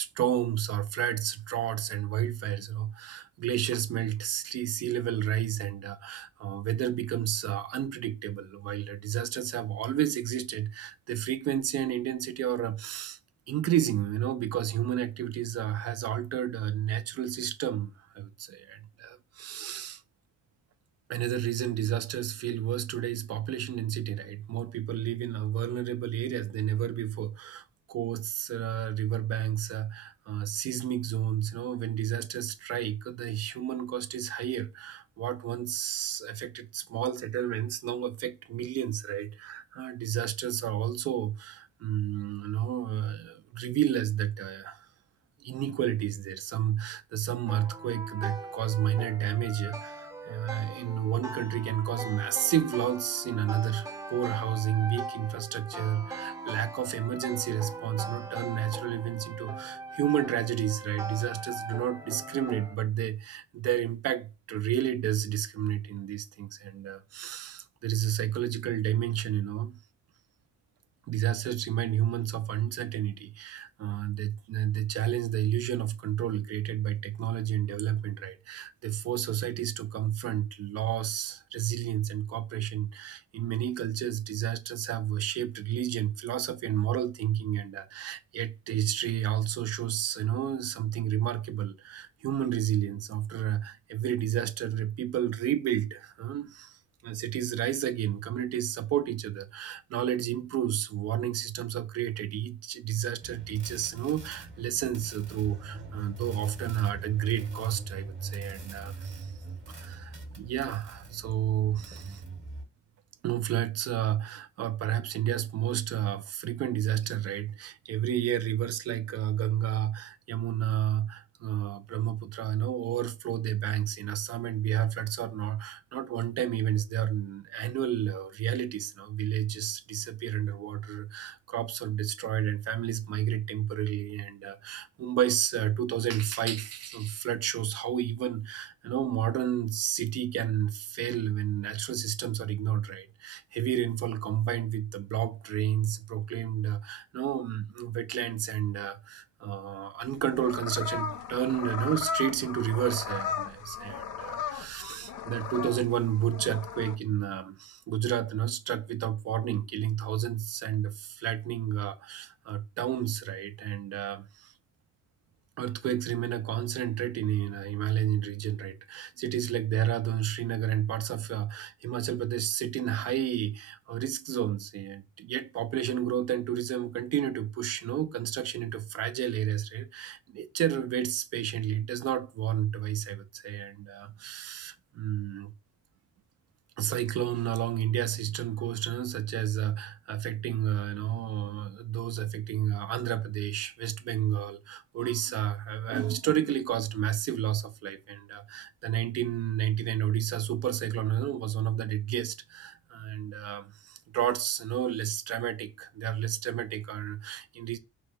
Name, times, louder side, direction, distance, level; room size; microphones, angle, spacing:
voice 1, 0.0-13.2 13.5-20.0 21.1-44.9 45.4-69.8 71.1-112.2 113.2-164.5 165.6-185.5 186.8-207.8, right 11 dB, 55° right, 0.4 m, -31 dB
sound 1, 47.5-62.8, right 3 dB, 10° right, 0.6 m, -40 dB
sound 2, 103.2-112.6, right 4 dB, 40° right, 0.9 m, -41 dB
sound 3, 150.0-157.0, left 7 dB, 80° left, 0.5 m, -36 dB
2.8 x 2.0 x 3.4 m
cardioid pair, 90°, 30 cm